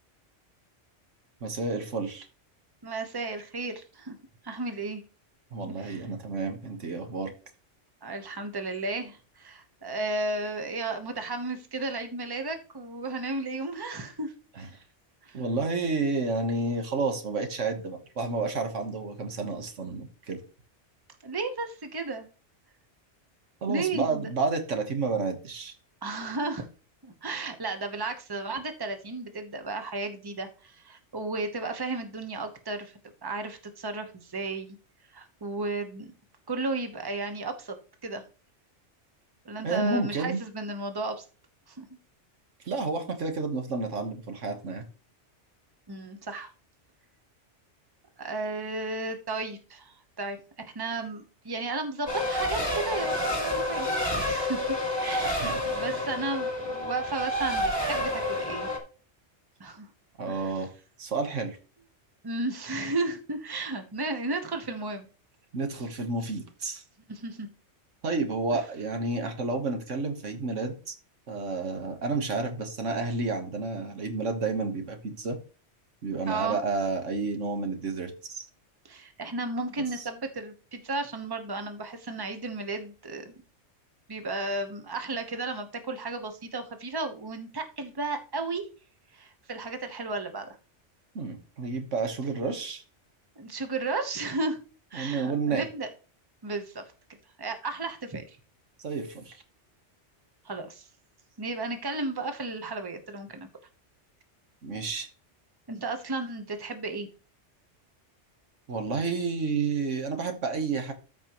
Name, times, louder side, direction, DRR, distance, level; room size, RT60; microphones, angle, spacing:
voice 1, 1.4-2.3 5.5-7.3 14.6-14.8 15.3-20.4 23.6-25.7 39.6-40.4 42.6-44.9 55.4-55.6 60.2-60.7 61.0-61.6 65.5-66.8 68.0-70.9 71.3-75.4 76.0-78.5 79.9-80.0 91.1-92.8 94.9-95.7 98.8-99.4 104.6-105.1 108.7-110.9, right 3 dB, 85° right, 5 dB, 1.6 m, -30 dB
voice 2, 2.8-4.1 4.4-5.0 5.6-6.0 8.0-14.3 15.2-15.4 21.2-22.3 23.6-24.3 26.0-26.7 27.0-34.8 35.1-36.1 36.5-37.7 38.0-38.2 39.4-41.2 41.7-41.9 45.9-46.5 48.2-50.4 50.7-54.8 55.0-58.7 59.6-59.9 60.3-60.5 62.2-65.1 65.7-65.9 67.1-67.5 76.3-76.6 78.8-83.3 84.1-88.6 89.1-90.6 93.4-94.6 94.9-95.9 96.4-96.8 97.4-98.4 100.4-100.9 101.4-103.5 105.7-107.1, right 3 dB, 20° right, 7 dB, 1.0 m, -34 dB
Race car auto racing, 52.1-58.8, left 1 dB, 20° left, 2.4 m, -29 dB
13.5 x 5.2 x 3.0 m, 0.35 s
omnidirectional pair, 1.2 m